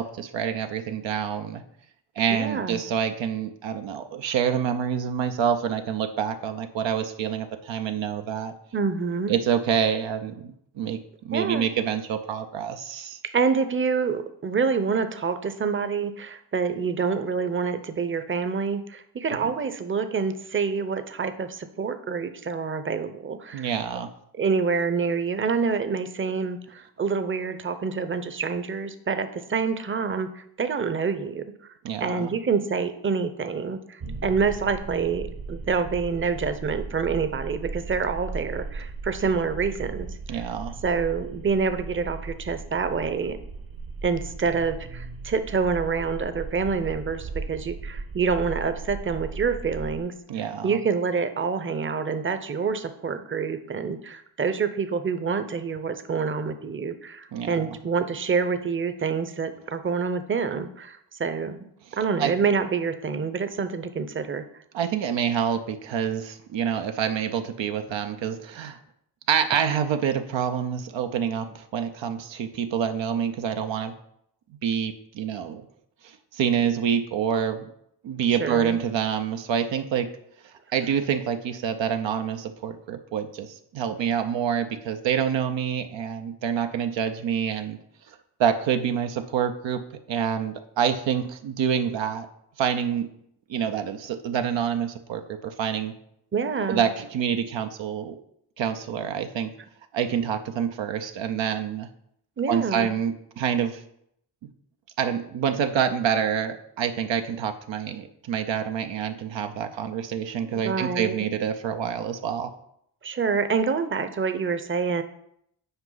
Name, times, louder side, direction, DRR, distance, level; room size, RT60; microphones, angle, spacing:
voice 1, 0.0-1.6 2.2-8.5 9.3-11.0 11.2-13.2 19.3-19.4 23.5-24.1 31.8-32.3 40.3-40.8 50.3-50.8 57.3-57.8 62.2-62.3 64.7-68.8 69.3-73.9 74.6-75.7 76.0-77.7 78.0-80.1 80.7-87.8 88.1-89.8 90.1-92.3 92.6-93.1 93.5-95.9 96.7-98.2 98.6-99.5 99.9-101.9 102.5-103.8 105.0-112.5, right 8 dB, 80° right, 7 dB, 0.7 m, -27 dB
voice 2, 2.3-2.8 8.7-9.3 11.3-11.7 13.2-23.7 24.4-31.4 32.0-40.4 40.8-43.4 44.0-50.1 50.6-61.6 61.9-64.4 78.3-78.8 96.3-96.8 102.4-102.9 110.4-111.3 113.0-115.0, right 5 dB, 25° right, 10 dB, 0.8 m, -27 dB
sound 1, 34.0-50.0, right 3 dB, 50° right, 1.1 m, -37 dB
8.0 x 4.8 x 3.9 m, 0.72 s
supercardioid pair, 50°, 44 cm